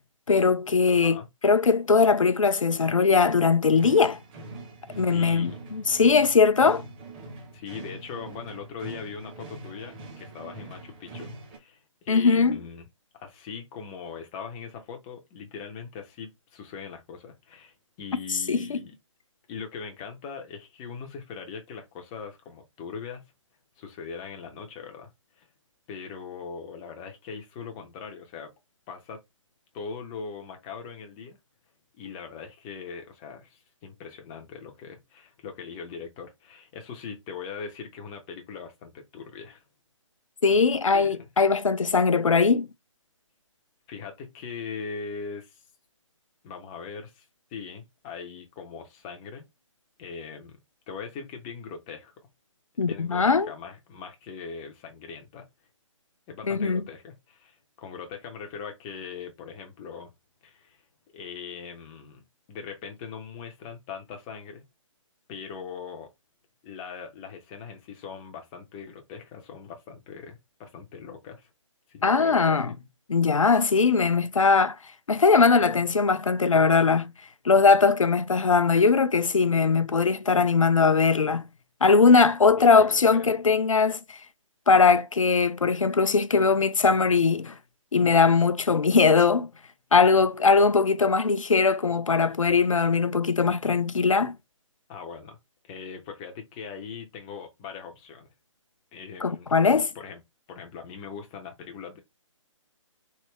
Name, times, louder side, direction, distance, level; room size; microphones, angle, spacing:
voice 1, 0.3-4.2 5.0-6.8 12.1-12.6 18.3-18.8 40.4-42.7 52.8-53.5 56.5-56.8 72.0-72.7 73.1-74.8 75.1-77.1 77.4-81.4 81.8-84.2 84.7-87.6 87.9-89.5 89.9-94.3 99.2-99.9, left 5 dB, 75° left, 0.5 m, -20 dB
voice 2, 0.9-1.3 5.1-5.6 7.5-12.9 13.1-18.9 19.5-23.2 23.8-25.5 25.9-28.5 28.9-29.2 29.7-31.4 32.0-39.6 40.7-41.3 43.9-45.6 46.4-47.3 47.5-49.4 50.0-50.6 50.9-52.1 52.8-55.5 56.3-60.1 60.4-60.8 61.1-62.2 62.5-64.6 65.3-66.1 66.6-71.5 71.9-72.8 73.5-73.6 82.6-83.3 94.9-95.4 95.6-98.3 98.9-99.5 99.9-100.2 100.5-102.0, left 6 dB, 15° left, 0.4 m, -40 dB
sound 1, 3.7-11.6, right 2 dB, 20° right, 0.7 m, -43 dB
3.3 x 2.7 x 3.0 m
figure-of-eight pair, 140°, 17 cm